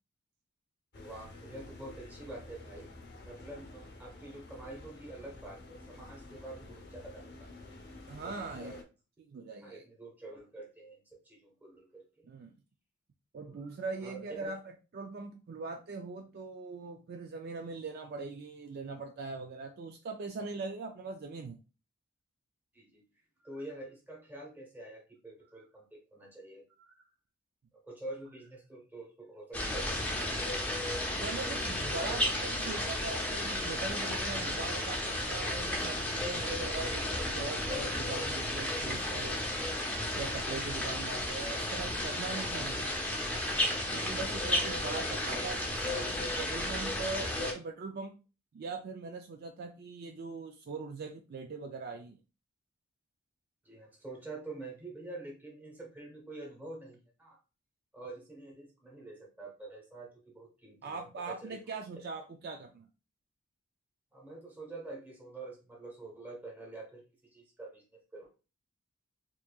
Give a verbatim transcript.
वाह, यह तो बहुत अच्छी बात है भाई। मतलब आपकी जो कमाई होगी अलग बात है, समाज सेवा बहुत ज़्यादा होगा। हाँ यार, ठीक हो जाएंगे। इतने दूर ट्रेवल करते हैं इन सब चीज़ों को लेकर के। हम्म। और दूसरा ये हाँ कि अगर चलो। आप पेट्रोल पंप खुलवाते हो तो फिर जमीन हमें लेना पड़ेगी, लेना पड़ता है वगैरह, तो उसका पैसा नहीं लगेगा, अपने पास जमीन है। जी जी। तो यह इसका ख्याल कैसे आया कि पेट्रोल पंप एक होना चाहिए? कुछ और भी बिजनेस तो, तो, तो हो सकता है। मैंने कुछ बड़ा नहीं सोचा था, मैंने कुछ छोटा ही सोचा था। मेरे पास काफी इतना वो है वगैरह, इतना कुछ शौक है, दुकान देखने का देखना है कुछ, या कपड़े की दुकान डाल रहे हैं, ऐसा कुछ करना नहीं है मुझे। मुझे बस इतना कुछ बड़ा करना था, तो एक नंबर या तो पेट्रोल पंप, या फिर मैंने सोचा था कि ये जो सौर ऊर्जा की प्लेटें वगैरह आई हैं। जी हाँ, सोचा तो मैं भी भैया, लेकिन इन सब फील्ड में कोई अनुभव नहीं है ना, और इसीलिए रिस्क नहीं ले सकता। पैसा चूंकि बहुत कीमती है, आप पता आपने चले क्या टूट जाए। सोचा, आपको क्या करना है? हाँ, मैं तो सोचा था कि सोलर मतलब सोलर पैनल या फिर किसी चीज का बिजनेस करूँ।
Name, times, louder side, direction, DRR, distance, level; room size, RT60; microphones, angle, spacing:
sound 1, 0.9-8.8, left 2 dB, 50° left, 0.7 m, -50 dB
voice 1, 0.9-2.9 3.2-7.5 8.2-8.8 9.5-12.3 13.4-13.7 14.0-14.5 22.7-23.0 23.4-27.1 27.8-30.3 31.9-32.2 53.6-57.4 57.9-61.6 64.1-68.4, right 2 dB, 10° right, -1 dB, 1.1 m, -47 dB
voice 2, 8.1-8.7 9.3-9.8 12.3-12.5 13.3-14.6 14.9-21.6 31.1-39.4 40.1-42.9 43.9-48.1 48.5-52.2 60.8-62.9, right 4 dB, 45° right, 4 dB, 0.3 m, -41 dB
sound 2, 29.5-47.5, left 1 dB, 5° left, 0.6 m, -33 dB
4.5 x 2.7 x 2.3 m, 0.33 s
head